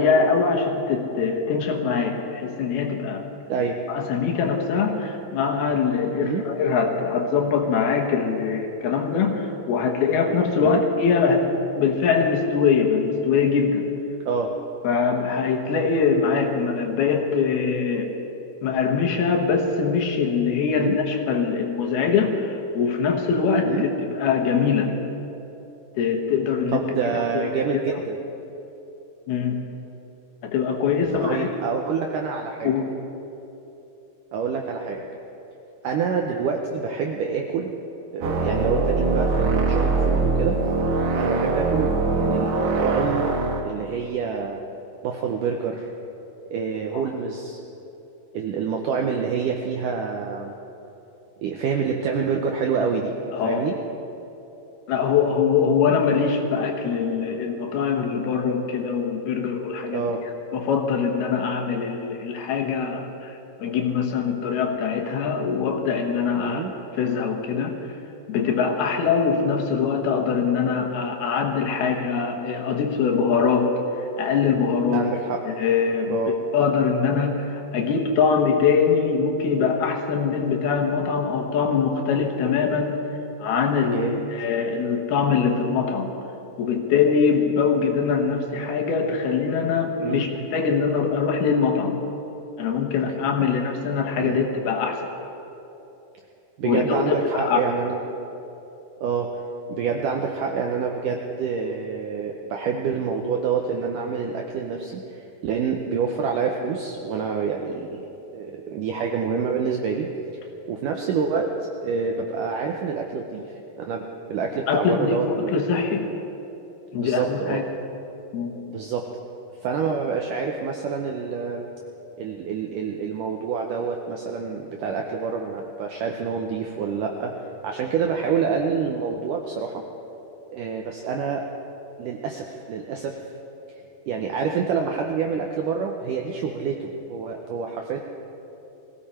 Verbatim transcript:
هي أول عشان تت- تنشف معاك بحيث إن هي تبقى ايوه. مع سميكة نفسها مع مهم. الفراخ هت- هتظبط معاك الكلام ده، وهتلاقيها في نفس الوقت هي بالفعل مستوية مستوية جدا. اه. فهتلاقي معاك م- بقت آه، مقرمشة، بس مش اللي هي مهم. الناشفة المزعجة، وفي نفس الوقت مهم. تبقى جميلة. ت- تقدر إن أنت طب ده كده جامد تاكلها. جدا. مم. هتبقى كويسة معاك. طيب اقول لك انا على حاجه. و- اقول لك على حاجه. انا دلوقتي بحب اكل، آه، يعني لو انت ليك بقى في الجانك فود وكده، انا بحب اكل من المطاعم اللي هي بافالو برجر، آه، هولمز، ال- المطاعم اللي هي فيها، فاهم، اللي بتعمل برجر حلو قوي دي، اه، فاهمني. لا، هو هو هو انا ماليش في اكل ال- المطاعم اللي بره وكده والبرجر والحاجات دي. اه. بفضل ان انا اعمل ال- الحاجه، بجيب مثلا الطريقه بتاعتها وابدا ان انا مهم. انفذها وكده. بتبقى احلى، وفي نفس الوقت اقدر ان انا أ- اعدل حاجه، اضيف بهارات، اقلل بهارات. عندك حق. آه، اه. بقدر ان انا اجيب طعم تاني ممكن يبقى احسن من بتاع المطعم، او طعم مختلف تماما عن ال- جامد. آه، الطعم اللي في المطعم. وبالتالي بوجد انا لنفسي حاجه تخليني انا مم. مش محتاج ان انا اروح للمطعم. انا ممكن اعمل لنفسي انا الحاجه مم. دي تبقى احسن، بجد والجوده عندك تبقى حق، اعلى. يعني انا، اه، بجد عندك حق، يعني انا بجد آه، بحب الموضوع دوت ان انا اعمل الاكل لنفسي، لان بيوفر عليا فلوس، وانا يعني آه، دي حاجة مهمة بالنسبة لي. وفي نفس الوقت آه، ببقى عارف ان الاكل نظيف، انا الاكل بتاع اكل بره نضيف دوت واكل صحي، دي اهم بالظبط. اه. حاجه. مم. بالظبط. فانا ما ببقاش عارف مثلا ال ال ال ال- الموضوع دوت مثلا بتاع الاكل بره، ما ببقاش عارف ان هو نظيف ولا لا، عشان كده بحاول اقلل الموضوع بصراحة. آه، بس انا للاسف للاسف، يعني عارف انت لما حد بيعمل اكل بره هي دي شغلته، هو هو حرفيا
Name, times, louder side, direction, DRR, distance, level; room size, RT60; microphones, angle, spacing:
voice 1, 0.0-3.2 3.9-11.5 11.8-13.9 14.8-18.1 18.6-24.9 25.9-27.5 29.3-29.6 30.4-31.5 32.6-32.9 46.9-47.1 53.3-53.6 54.9-60.1 60.5-66.6 66.9-68.0 68.3-73.7 74.0-75.1 75.5-83.0 83.4-86.1 86.6-92.0 92.6-95.1 96.6-97.6 114.7-116.1 116.9-117.6 118.3-118.6, left 5 dB, 70° left, 2 dB, 3.1 m, -23 dB
voice 2, 3.5-3.8 6.2-6.5 10.6-10.8 14.3-14.5 20.8-21.0 23.6-23.9 26.7-28.2 31.2-32.7 34.3-35.0 35.8-37.7 38.1-40.6 41.1-43.3 43.6-44.6 45.0-45.9 46.5-47.6 48.3-50.6 51.4-53.1 53.4-53.8 59.9-60.2 66.4-66.7 74.9-75.4 76.1-76.3 83.9-84.2 90.0-90.3 93.4-93.5 94.2-94.4 96.6-98.0 99.0-99.4 99.7-108.1 108.3-110.1 110.7-111.5 111.8-115.5 117.0-117.6 118.7-119.1 119.6-121.6 122.2-127.3 127.6-129.8 130.4-131.5 132.0-133.2 134.1-138.0, right 6 dB, 80° right, 2 dB, 1.9 m, -27 dB
sound 1, 38.2-43.6, right 3 dB, 60° right, 2.2 m, -22 dB
20.5 x 16.0 x 4.4 m, 3.0 s
omnidirectional pair, 4.8 m